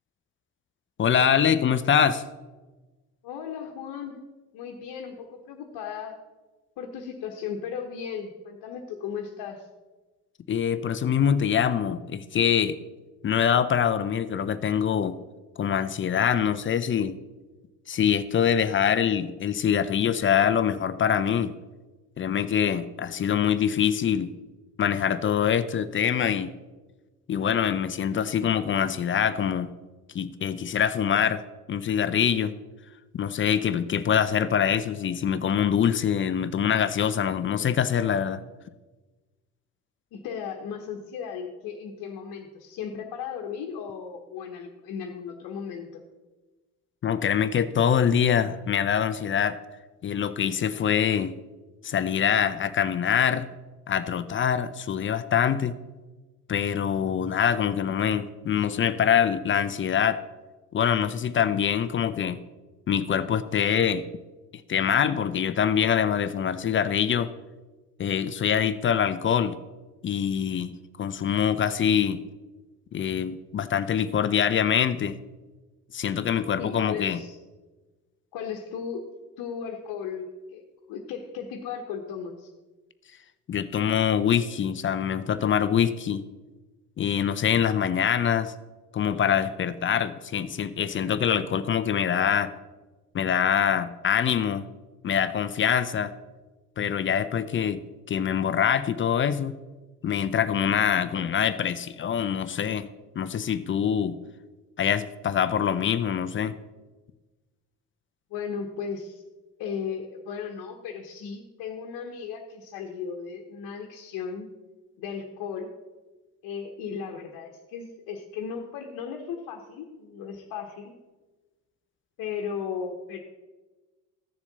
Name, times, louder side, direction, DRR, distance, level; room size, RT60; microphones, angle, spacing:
voice 1, 1.0-2.2 10.5-12.8 13.2-15.2 15.6-17.2 17.9-21.5 22.2-24.3 24.8-26.5 27.3-29.7 30.1-31.4 31.7-32.5 33.1-38.4 47.0-49.6 50.0-51.4 51.8-53.5 53.9-55.7 56.5-60.2 60.7-62.4 62.9-64.1 64.7-67.3 68.0-69.6 70.0-70.7 71.0-72.2 72.9-75.2 75.9-77.2 83.5-86.2 87.0-88.5 88.9-92.5 93.1-94.6 95.0-96.1 96.8-97.8 98.1-99.5 100.0-102.9 103.2-104.1 104.8-106.5, left 8 dB, 25° left, 13 dB, 0.5 m, -24 dB
voice 2, 3.2-4.2 4.5-6.2 6.8-9.7 40.1-46.0 76.6-77.4 78.3-79.1 79.4-80.6 80.9-82.5 108.3-109.2 109.6-114.5 115.0-115.7 116.4-120.9 122.2-123.2, left 6 dB, 55° left, 1 dB, 1.2 m, -36 dB
14.0 x 7.1 x 4.0 m, 1.2 s
figure-of-eight pair, 55°, 46 cm